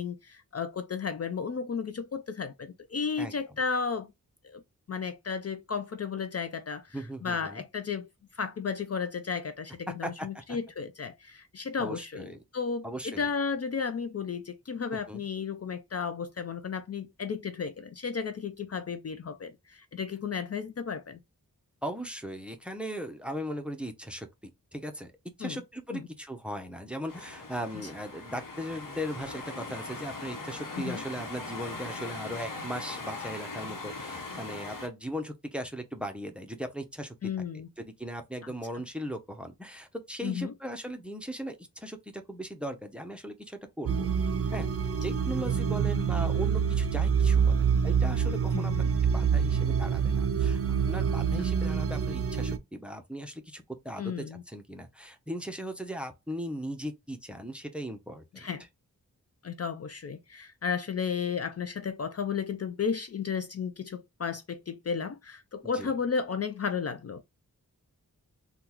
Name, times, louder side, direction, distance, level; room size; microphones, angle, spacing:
voice 1, 0.0-4.1 4.4-4.6 4.9-21.2 25.4-25.6 25.9-26.0 27.8-27.9 30.8-31.0 37.2-37.7 38.4-38.5 40.2-40.5 48.5-48.9 51.3-51.5 54.0-54.4 58.4-58.6 59.4-67.2, left 6 dB, 45° left, 0.4 m, -34 dB
voice 2, 6.9-7.6 10.0-10.6 11.8-12.4 12.8-13.3 14.9-15.2 21.8-24.3 24.7-25.1 25.4-37.4 37.8-44.1 44.5-44.7 45.0-48.7 49.0-50.6 50.9-58.5 65.7-65.9, equal, 5° right, 0.7 m, -38 dB
sound 1, 27.1-34.9, left 3 dB, 70° left, 1.0 m, -40 dB
sound 2, 43.9-52.6, right 6 dB, 45° right, 0.5 m, -26 dB
3.6 x 2.3 x 2.9 m
wide cardioid pair, 65°, 34 cm